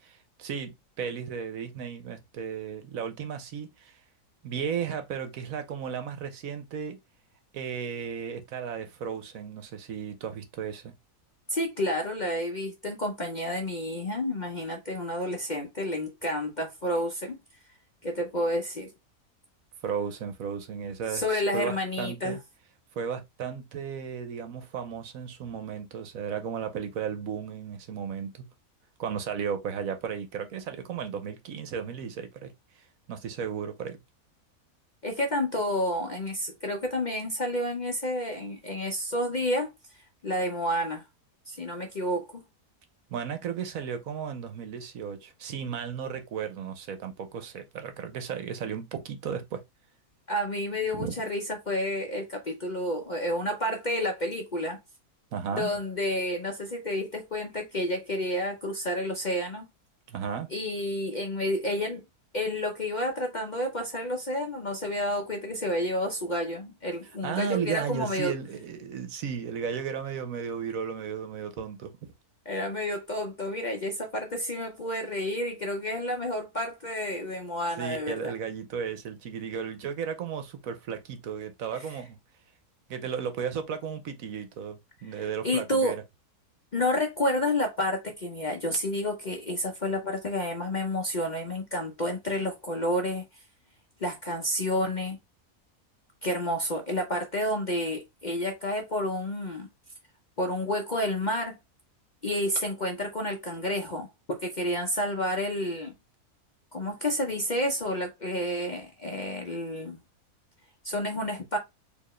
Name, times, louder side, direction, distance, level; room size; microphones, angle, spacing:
voice 1, 0.0-4.0 4.4-7.0 7.5-10.9 19.8-22.4 23.0-28.5 29.0-34.0 43.1-49.6 50.9-51.1 55.3-55.7 60.1-60.5 67.2-71.9 77.8-82.2 82.9-86.0, right 7 dB, 70° right, 1.1 m, -34 dB
voice 2, 11.5-17.4 18.0-18.9 21.1-22.4 35.0-39.7 40.2-41.0 41.5-42.4 50.3-54.8 55.6-59.7 60.5-62.0 62.3-68.3 72.5-78.3 85.1-86.0 86.7-93.2 94.0-95.2 96.2-99.7 100.4-101.6 102.2-105.9 106.7-110.0 110.8-111.6, left 1 dB, 40° left, 0.6 m, -30 dB
4.4 x 2.9 x 3.0 m
omnidirectional pair, 1.6 m